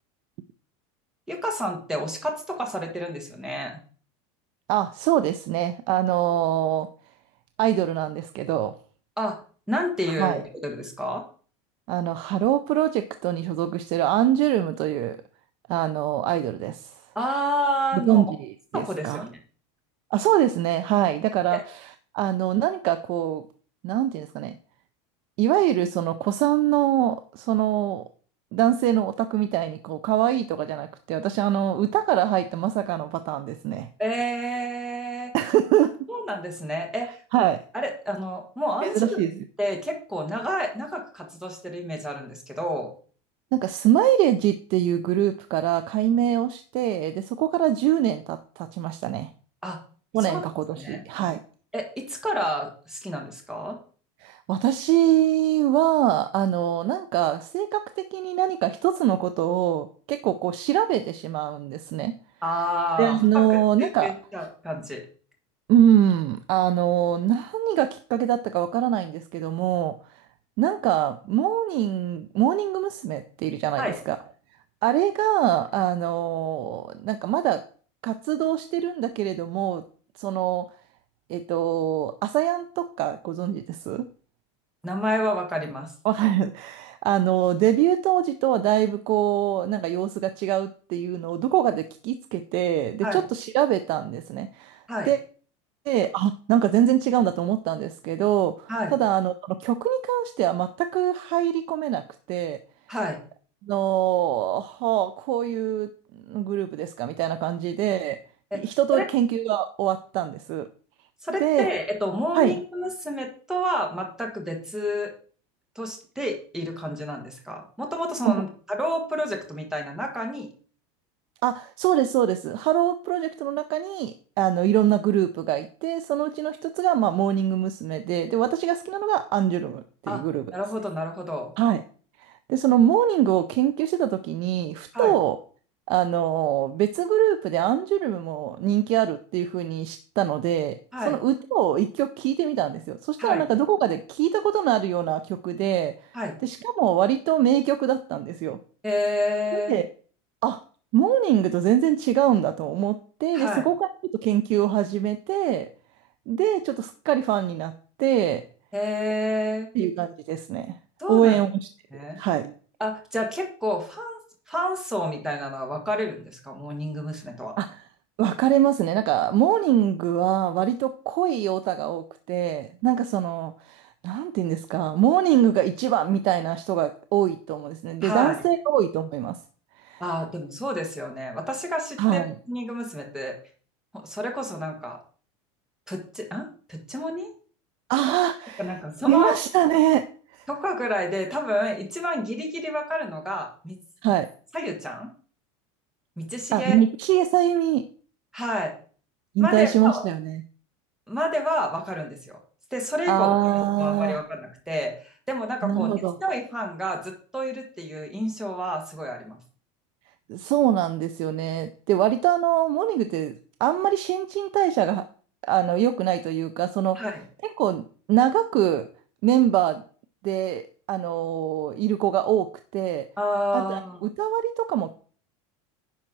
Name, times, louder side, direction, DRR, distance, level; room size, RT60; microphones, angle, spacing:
voice 1, 1.3-3.7 9.2-9.4 9.7-11.2 17.1-18.2 18.7-19.3 21.5-21.6 34.0-35.3 36.1-37.2 37.7-39.2 39.6-42.9 49.6-49.8 50.3-50.4 50.8-51.0 51.7-53.8 62.4-65.0 73.8-74.0 84.8-85.9 93.0-93.3 94.9-95.1 98.7-98.9 102.9-103.2 108.5-108.6 108.9-109.0 111.2-115.1 115.7-120.5 130.1-130.2 130.5-131.5 134.9-135.1 140.9-141.2 143.2-143.4 146.1-146.4 148.8-149.8 153.3-153.7 158.7-159.7 161.0-161.4 161.9-162.2 162.8-164.2 164.5-167.6 178.0-178.4 180.0-183.4 183.9-185.0 185.9-187.3 188.6-189.4 190.5-193.8 194.5-195.1 196.2-196.8 198.3-198.7 199.4-200.0 201.1-202.4 202.7-205.9 206.2-209.4 216.9-217.2 223.2-224.0, equal, 5° right, 2 dB, 1.5 m, -29 dB
voice 2, 4.7-6.9 7.6-8.7 10.2-10.4 11.9-15.2 15.7-16.9 17.9-19.2 20.1-21.6 22.1-23.4 23.8-24.5 25.4-28.0 28.5-33.9 35.3-35.9 37.3-37.6 38.8-39.3 43.5-49.3 50.1-51.4 54.2-62.1 63.0-64.1 65.7-69.9 70.6-74.2 74.8-77.6 78.0-79.8 80.2-80.7 81.3-84.1 86.0-95.2 95.9-99.3 99.6-102.0 102.3-102.6 103.6-105.9 106.3-108.2 108.5-110.7 111.4-111.7 112.3-112.6 118.3-118.4 121.4-130.4 131.6-131.8 132.2-135.4 135.9-140.8 141.1-145.9 146.4-148.6 149.5-149.8 150.4-150.6 150.9-153.9 154.2-155.7 156.3-157.7 158.0-158.4 159.7-160.7 161.1-161.5 162.2-162.5 167.6-167.8 168.2-179.4 179.8-180.0 182.0-182.3 187.9-188.8 189.1-190.0 190.3-190.5 194.0-194.3 196.5-197.8 199.4-200.4 203.1-204.2 205.6-206.1 210.3-213.3 213.6-215.0 215.4-217.0 217.6-218.8 219.2-219.8 220.2-220.6 220.9-222.5 222.7-223.1 223.5-224.9, right 12 dB, 35° right, 11 dB, 0.5 m, -23 dB
10.0 x 4.3 x 6.1 m, 0.41 s
supercardioid pair, 180°, 15 cm